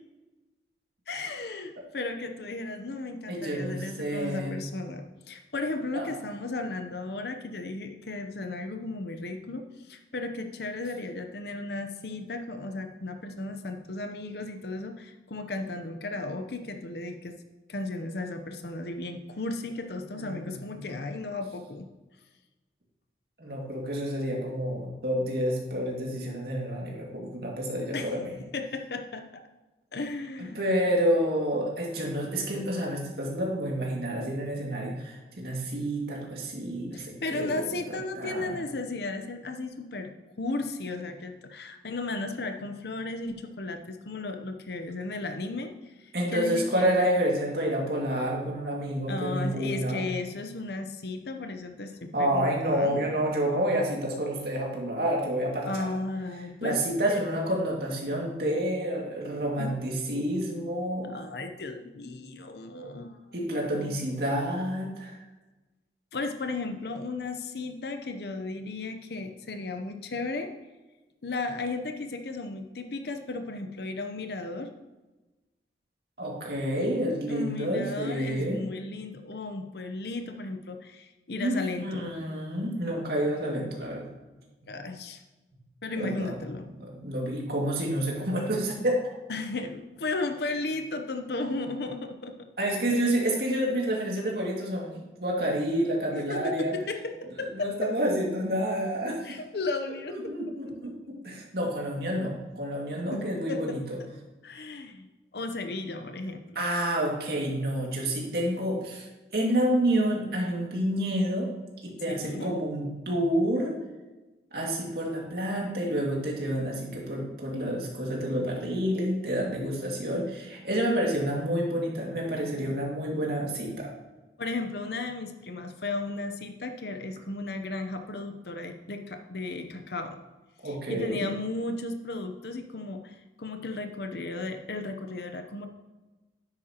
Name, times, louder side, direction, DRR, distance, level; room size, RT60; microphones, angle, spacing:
voice 1, 1.1-17.4 17.7-21.9 27.9-28.1 28.5-29.4 29.9-30.7 36.9-40.1 40.4-46.9 49.1-53.1 55.7-56.8 57.1-57.2 59.6-59.7 61.0-63.2 63.7-64.0 66.1-70.5 71.2-74.7 77.3-82.1 84.7-85.2 85.8-86.7 89.3-92.3 92.9-93.2 96.1-97.9 99.2-100.3 100.6-100.7 103.1-104.1 104.4-105.1 105.3-106.7 112.1-112.5 124.4-130.2 130.6-135.7, left 2 dB, 65° left, 7 dB, 0.7 m, -35 dB
voice 2, 3.3-4.5 5.9-6.2 20.1-20.8 23.4-28.3 30.6-37.6 37.9-38.5 46.1-50.0 52.1-55.9 56.6-61.1 63.3-65.1 76.2-78.6 81.4-84.1 86.0-86.3 86.8-89.0 92.6-96.7 97.5-99.3 100.1-104.0 106.6-109.1 109.3-111.5 111.8-113.8 114.5-123.9 130.6-131.3, right 1 dB, 60° right, -2 dB, 2.2 m, -29 dB
9.9 x 8.4 x 2.9 m, 1.1 s
head